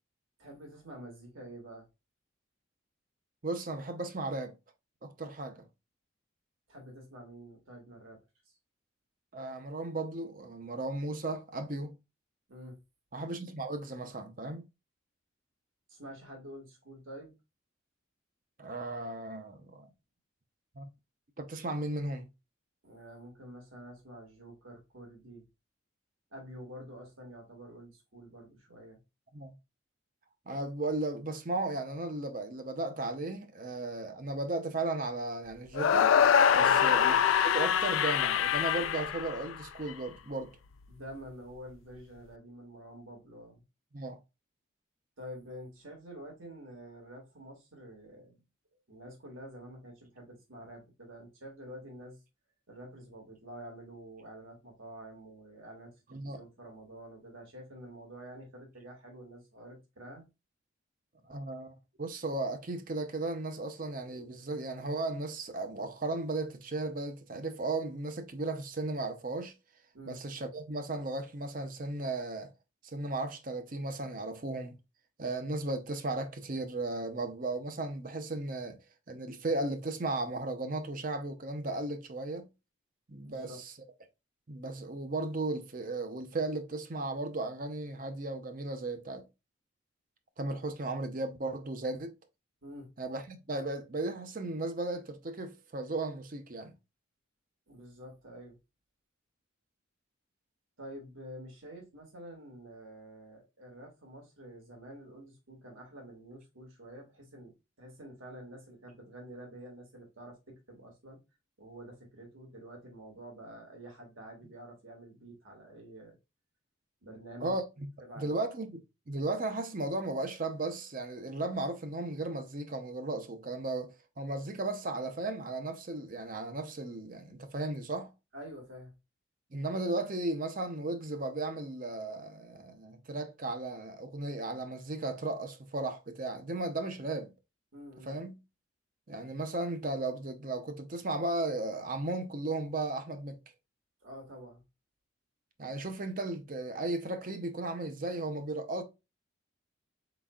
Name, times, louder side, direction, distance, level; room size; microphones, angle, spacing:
voice 1, 0.4-1.9 6.7-8.2 12.5-12.8 15.9-17.3 22.8-25.5 26.3-29.0 36.5-36.8 40.9-43.6 45.2-48.4 48.9-52.2 52.7-60.3 69.9-70.2 83.2-83.6 92.6-92.9 97.7-98.6 100.8-111.2 111.6-116.2 117.0-117.5 118.0-118.4 128.3-128.9 137.7-138.2 144.0-144.6, right 1 dB, 80° right, 1.9 m, -48 dB
voice 2, 3.4-4.5 5.0-5.7 9.3-12.0 13.1-14.7 18.6-19.9 20.8-20.9 21.4-22.3 29.3-29.5 30.5-36.1 36.5-40.5 43.9-44.2 56.1-56.4 61.3-69.5 70.1-72.5 72.9-74.8 75.2-78.8 79.1-82.5 83.1-83.7 84.5-89.3 90.4-92.1 93.0-96.7 117.4-118.8 119.1-128.1 129.5-137.3 138.1-138.4 139.1-143.4 145.6-148.8, right 2 dB, 40° right, 0.6 m, -35 dB
sound 1, 35.7-39.9, left 8 dB, 75° left, 0.3 m, -24 dB
4.4 x 4.0 x 2.3 m
head